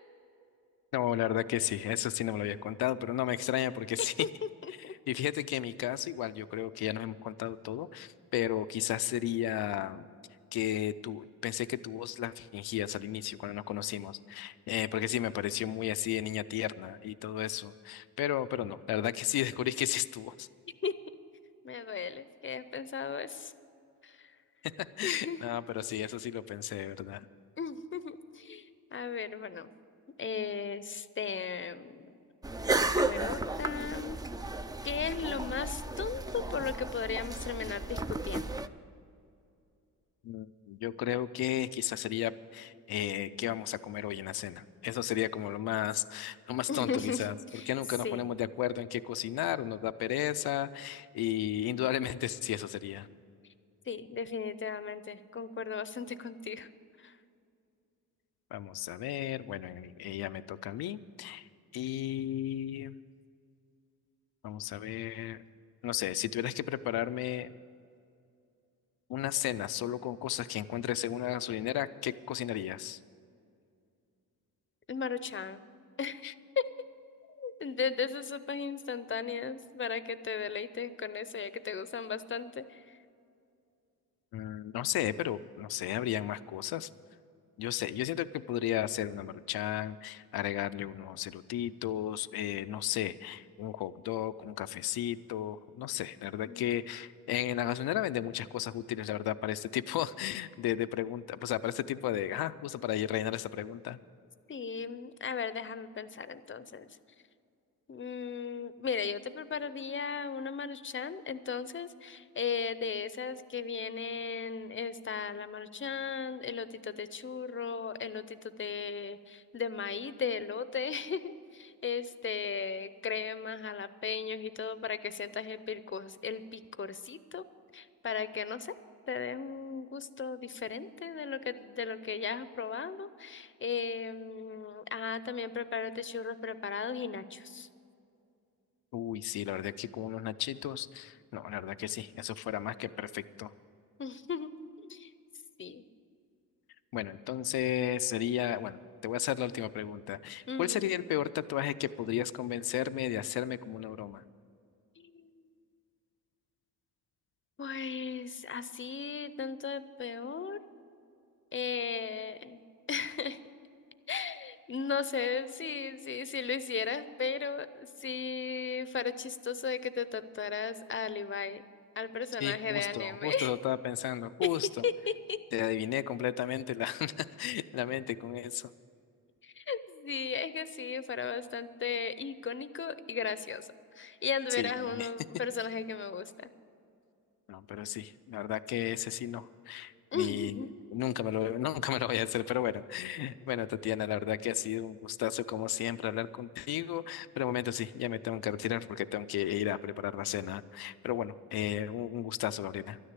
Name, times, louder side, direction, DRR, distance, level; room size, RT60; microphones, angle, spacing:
voice 1, 0.9-4.1 5.1-10.1 10.5-20.5 24.6-27.3 40.2-47.3 47.7-53.1 58.5-63.0 64.4-65.4 65.8-67.5 69.1-73.0 76.2-76.3 84.3-86.9 87.6-104.0 138.9-143.5 146.9-154.2 172.4-174.7 175.5-178.7 184.6-185.1 187.5-190.6 190.9-203.0, left 12 dB, 85° left, 14 dB, 0.5 m, -34 dB
voice 2, 4.6-4.9 20.8-20.9 21.6-23.5 24.0-24.3 25.0-25.4 25.9-26.1 27.6-29.7 30.2-32.0 33.0-34.2 34.8-38.5 46.7-47.3 47.5-47.7 48.0-48.2 53.9-56.7 57.0-57.2 74.9-75.6 76.0-76.2 76.6-76.7 77.4-83.0 96.5-96.8 104.5-106.9 107.9-127.4 127.7-128.7 129.1-137.7 144.0-144.5 144.8-145.1 145.6-145.8 150.5-150.8 155.0-155.3 157.6-160.6 161.5-162.6 162.9-163.4 164.1-171.6 172.0-173.5 174.8-175.4 179.4-183.7 184.0-186.5 190.1-190.7, left 6 dB, 35° left, 14 dB, 0.6 m, -36 dB
Restaurant montpellier, 32.4-38.7, right 2 dB, 10° right, 0.4 m, -34 dB
12.5 x 10.0 x 8.2 m, 2.5 s
cardioid pair, 105°, 37 cm